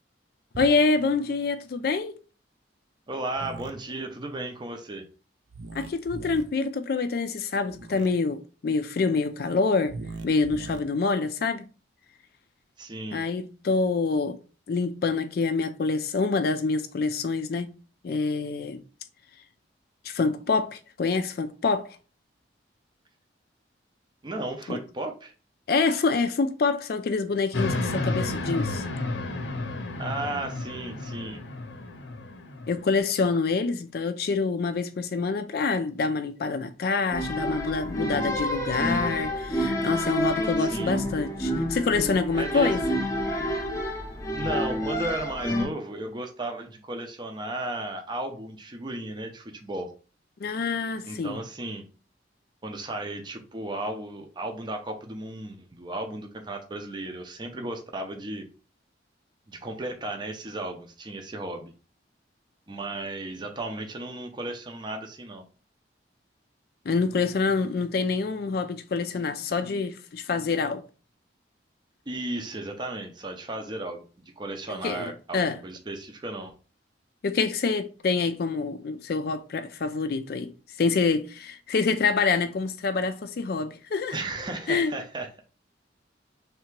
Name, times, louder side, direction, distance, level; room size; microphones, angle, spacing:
voice 1, 0.6-2.2 5.7-10.0 10.2-11.7 13.1-14.4 14.7-17.7 18.0-18.8 20.0-22.0 24.7-24.8 25.7-28.8 32.7-43.0 50.4-51.4 66.9-70.8 74.7-75.6 77.2-84.1 84.7-85.0, left 4 dB, 55° left, 0.3 m, -26 dB
voice 2, 3.1-5.0 12.8-13.2 24.2-25.3 30.0-31.4 40.6-41.0 42.3-42.8 44.3-49.9 51.0-51.8 52.6-58.4 59.5-61.7 62.7-65.4 72.1-74.0 74.4-76.5 84.1-85.4, right 2 dB, 25° right, 0.5 m, -35 dB
sound 1, 3.3-3.7 5.5-6.4 7.7-8.1 9.9-10.8, right 3 dB, 90° right, 0.5 m, -40 dB
sound 2, 27.5-33.0, left 2 dB, 80° left, 0.7 m, -32 dB
sound 3, 37.1-45.7, equal, 15° left, 0.7 m, -29 dB
3.3 x 2.8 x 4.5 m
head